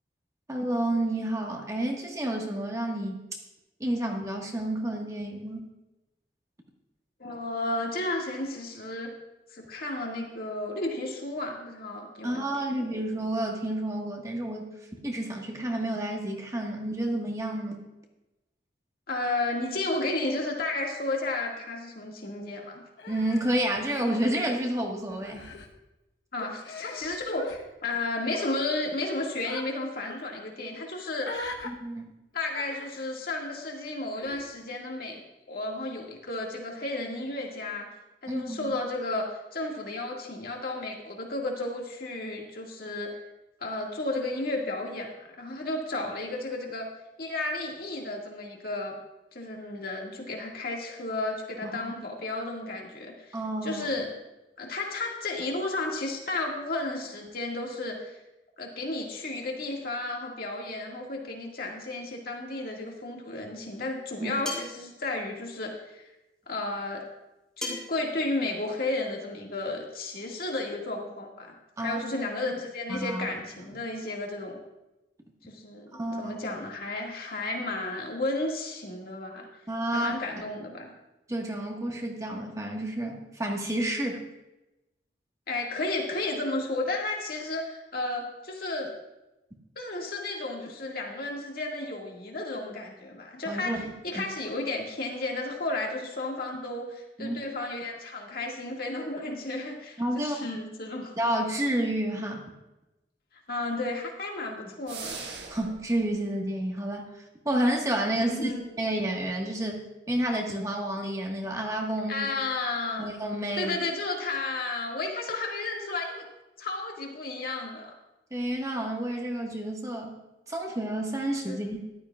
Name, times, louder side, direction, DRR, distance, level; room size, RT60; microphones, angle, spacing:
voice 1, 0.5-3.2 3.8-5.7 12.2-14.7 15.0-17.8 23.1-25.5 31.6-32.1 38.3-38.7 51.6-51.9 53.3-53.9 64.2-64.3 71.8-72.0 72.9-73.3 75.9-76.4 79.7-80.2 81.3-84.2 93.4-94.2 97.2-97.4 100.0-100.5 101.2-102.4 105.5-107.1 107.4-108.5 108.8-112.3 113.0-113.8 118.3-120.2 120.5-121.8, right 1 dB, 20° right, 0 dB, 1.5 m, -30 dB
voice 2, 7.2-9.1 9.5-12.9 19.1-22.8 26.3-31.5 32.3-35.2 35.5-37.9 38.2-43.2 43.6-45.1 45.4-46.9 47.2-48.9 49.3-54.1 54.6-58.2 58.6-66.1 66.5-67.0 67.6-74.6 75.4-79.5 79.9-80.9 85.5-88.9 89.8-101.2 103.3-105.2 108.3-108.6 112.1-113.1 113.6-116.2 116.6-117.9 121.5-121.6, left 2 dB, 55° left, -1 dB, 2.0 m, -33 dB
Human voice, 23.0-24.8 25.1-25.7 26.4-27.6 28.3-28.6 29.4-29.7 30.0-30.2 31.2-31.7 32.5-33.1 34.1-34.4, left 1 dB, 75° left, 1.1 m, -40 dB
sound 1, 64.4-64.8 67.6-68.0, left 1 dB, 5° left, 2.0 m, -35 dB
sound 2, 104.9-105.9, right 5 dB, 85° right, 1.5 m, -39 dB
14.0 x 12.0 x 2.4 m, 0.98 s
head